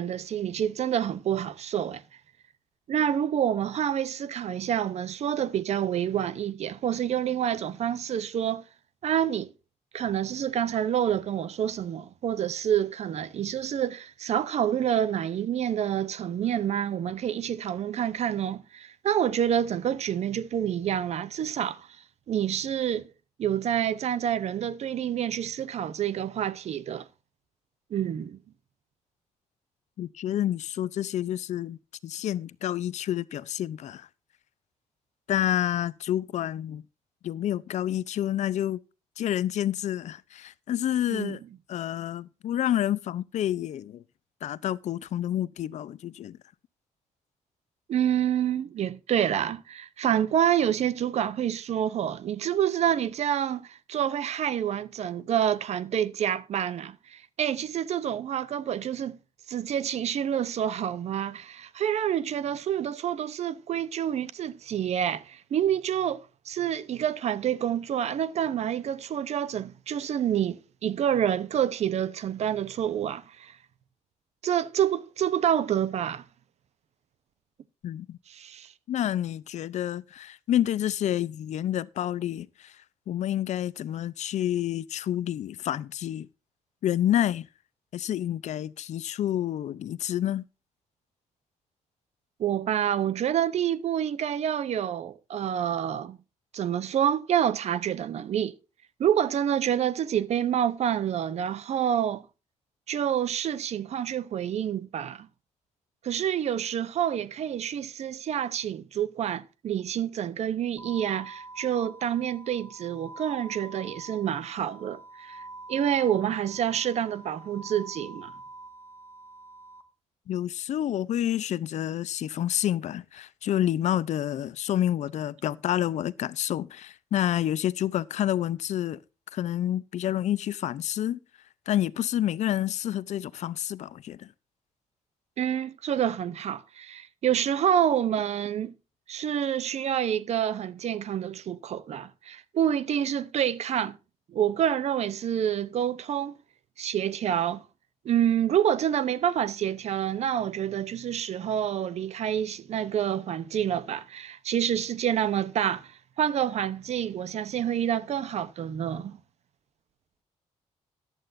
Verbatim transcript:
的心理其实真的很不好受诶。那如果我们换位思考一下，我们说的比较委婉一点，或是用另外一种方式说啊，你可能是不是刚才漏了跟我说什么，或者是可能你是不是少考虑了哪一面的层面吗？我们可以一起讨论看看哦。那我觉得整个局面就不一样啦，至少你是有在站在人的对立面去思考这个话题的。嗯，我觉得你说这些就是体现高 E Q 的表现吧。大主管有没有高 E Q 那就见仁见智了，但是、嗯、呃不让人防备也达到沟通的目的吧，我就觉得。嗯，也对啦。反观有些主管会说吼，你知不知道你这样做会害完整个团队加班啊？哎，其实这种话根本就是直接情绪勒索好吗？会让人觉得所有的错都是归咎于自己耶，明明就是一个团队工作啊，那干嘛一个错就要整就是你一个人个体的承担的错误啊？这这不这不道德吧？嗯，那你觉得面对这些语言的暴力，我们应该怎么去处理反击？忍耐还是应该提出离职呢？我吧，我觉得第一步应该要有呃，怎么说，要有察觉的能力。如果真的觉得自己被冒犯了，然后就视情况去回应吧。可是有时候也可以去私下请主管理清整个寓意啊，就当面对质，我个人觉得也是蛮好的，因为我们还是要适当的保护自己嘛。有时候我会选择写封信吧，就礼貌的说明我的表达了我的感受。那有些主管看的文字可能比较容易去反思，但也不是每个人适合这种方式吧，我觉得。嗯，说得很好。有时候我们是需要一个很健康的出口啦，不一定是对抗，我个人认为是沟通协调。嗯，如果真的没办法协调了，那我觉得就是时候离开那个环境了吧。其实世界那么大，换个环境，我相信会遇到更好的呢。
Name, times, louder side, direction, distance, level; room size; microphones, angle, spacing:
voice 1, 0.0-2.0 2.9-8.6 9.0-9.5 9.9-21.9 22.3-23.1 23.4-27.1 27.9-28.4 41.1-41.4 47.9-59.2 59.5-73.6 74.4-76.2 78.3-78.7 92.4-96.2 96.5-98.6 99.0-102.2 102.9-105.3 106.0-115.4 115.7-118.3 135.4-138.7 139.1-144.0 144.3-146.3 146.8-147.6 148.0-159.2, right 9 dB, 65° right, 0.8 m, -28 dB
voice 2, 30.0-31.8 32.0-34.1 35.3-36.8 37.2-38.8 39.2-41.4 41.7-44.0 44.4-46.4 77.8-78.2 78.9-82.7 83.1-86.3 86.8-87.5 87.9-90.4 120.3-129.0 129.3-131.2 131.7-134.3, left 11 dB, 70° left, 0.6 m, -29 dB
sound 1, 110.8-119.8, right 2 dB, 20° left, 1.7 m, -46 dB
14.5 x 11.0 x 2.6 m
wide cardioid pair, 155°, 12 cm